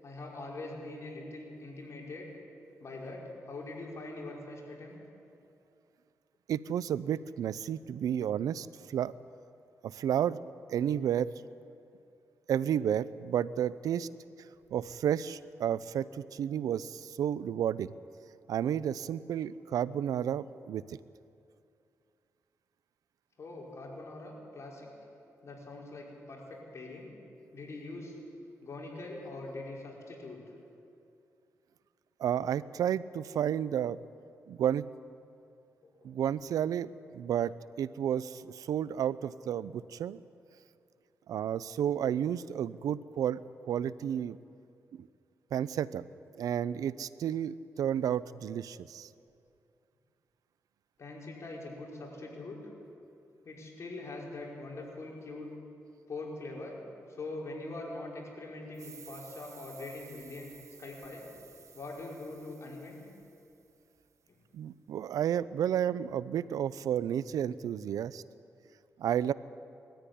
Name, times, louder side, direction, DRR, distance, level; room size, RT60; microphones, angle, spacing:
voice 1, 0.0-2.3 2.8-5.0 23.4-24.9 25.4-27.1 27.5-28.2 28.6-30.4 35.8-36.2 39.2-39.3 45.7-45.9 51.0-52.6 53.4-55.5 56.1-56.8 57.1-60.5 60.8-61.3 61.7-63.0 64.3-64.4, left 2 dB, 55° left, -2 dB, 5.5 m, -43 dB
voice 2, 6.5-9.1 9.8-10.4 10.7-11.3 12.5-14.1 14.7-17.9 18.5-21.0 32.2-34.0 34.5-34.9 36.0-40.2 41.3-43.4 43.7-44.4 44.9-45.1 45.5-46.1 46.4-49.1 64.5-68.2 69.0-69.3, right 9 dB, 90° right, 17 dB, 0.5 m, -31 dB
sound 1, 58.7-64.0, right 6 dB, 55° right, 1.4 m, -55 dB
20.5 x 14.0 x 10.0 m, 2.5 s
cardioid pair, 80°, 6 cm